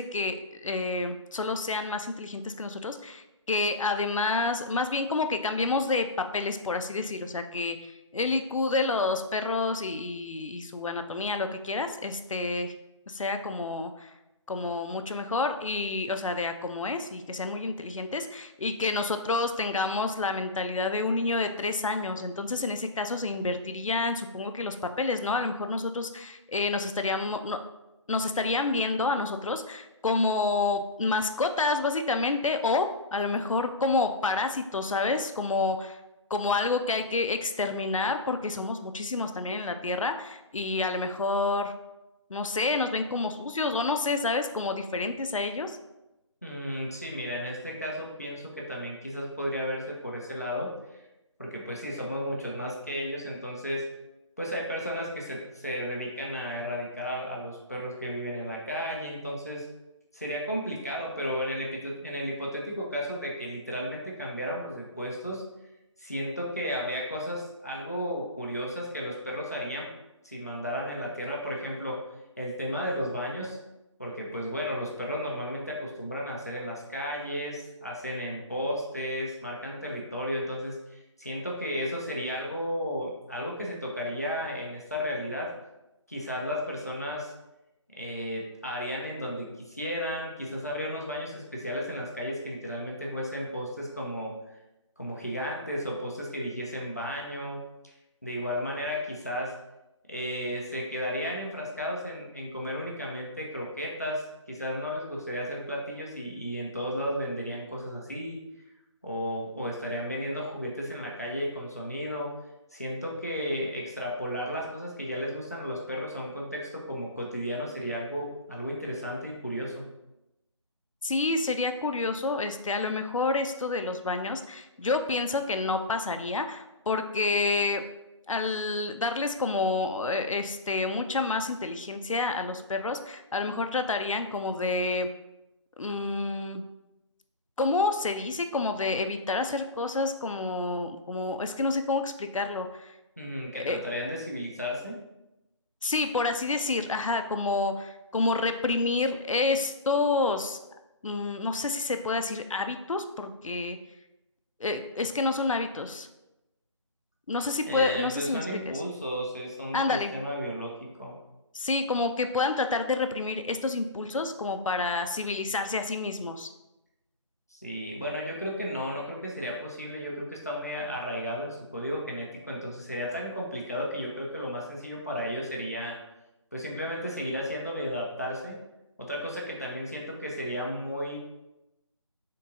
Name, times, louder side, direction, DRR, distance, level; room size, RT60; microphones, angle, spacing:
voice 1, 0.0-6.1 6.3-12.7 13.1-14.1 14.5-27.6 28.1-36.0 36.3-41.7 42.3-45.8 121.0-127.8 128.3-135.1 135.8-136.6 137.6-142.9 143.5-143.8 145.8-150.6 151.0-153.8 154.6-156.1 157.3-158.8 159.7-160.1 161.5-166.5, left 3 dB, 90° left, 7 dB, 0.5 m, -29 dB
voice 2, 46.4-51.0 51.4-53.9 54.4-59.7 60.1-65.4 66.0-69.9 70.2-72.0 72.4-73.6 74.0-85.5 86.1-87.3 88.0-94.3 95.0-97.9 98.2-99.6 100.1-108.4 109.0-112.4 112.7-119.9 143.2-145.0 157.7-161.2 167.5-176.0 176.5-178.6 179.0-181.2, equal, 30° left, -2 dB, 0.6 m, -33 dB
4.0 x 3.6 x 2.7 m, 0.96 s
figure-of-eight pair, 180°, 16 cm